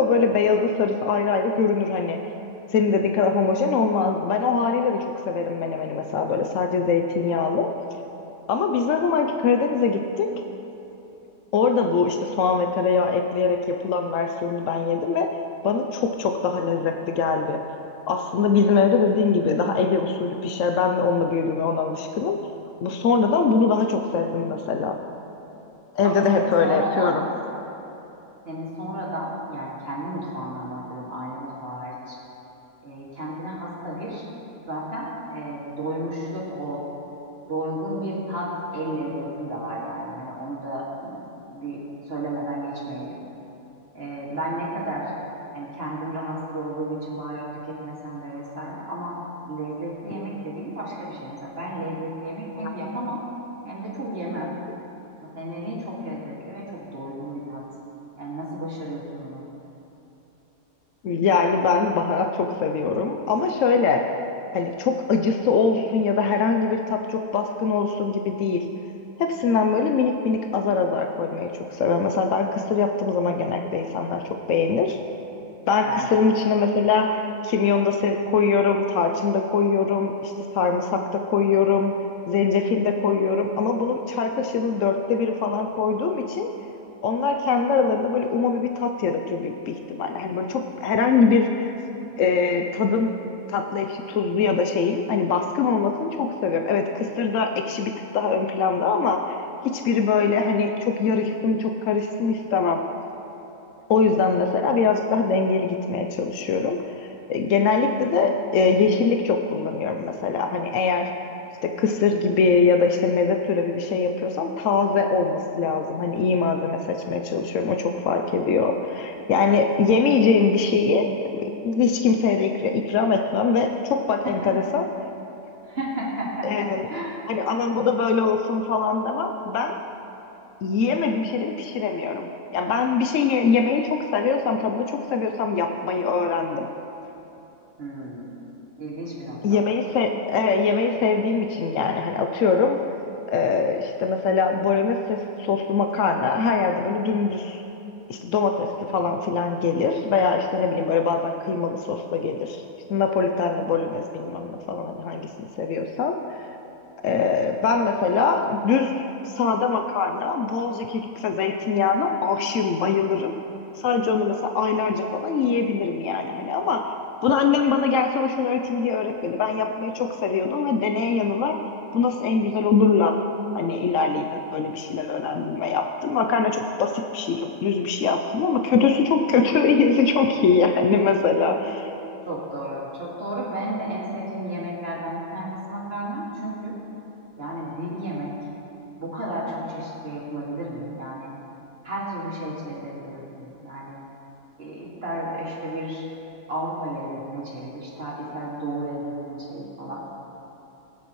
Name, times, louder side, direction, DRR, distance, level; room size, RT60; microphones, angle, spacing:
voice 1, 0.0-2.2 2.7-7.7 8.5-10.4 11.5-15.4 15.6-17.7 18.1-22.4 22.8-25.0 25.9-27.3 52.5-52.7 61.0-64.2 64.5-68.7 69.2-75.0 75.7-86.5 87.0-91.7 92.2-93.1 93.5-99.4 99.6-102.8 103.9-111.1 111.6-124.9 126.4-126.8 127.3-129.8 130.6-136.7 139.4-142.8 143.3-147.6 148.1-152.6 152.9-156.5 157.0-163.3 163.8-166.8 167.2-171.6 171.9-173.2 173.5-181.9, left 5 dB, 70° left, 5 dB, 0.9 m, -22 dB
voice 2, 26.0-27.2 28.5-32.2 32.8-34.3 34.7-36.8 37.5-43.2 43.9-45.1 45.5-49.2 49.5-53.2 53.6-54.5 55.3-57.6 58.2-59.4 75.9-76.2 124.2-124.5 125.6-127.2 137.8-138.4 138.8-139.6 182.3-186.8 187.4-188.3 189.0-191.3 191.8-194.0 194.6-196.0 196.5-200.0, right 1 dB, 40° right, -5 dB, 2.2 m, -32 dB
18.0 x 9.5 x 3.1 m, 3.0 s
omnidirectional pair, 1.6 m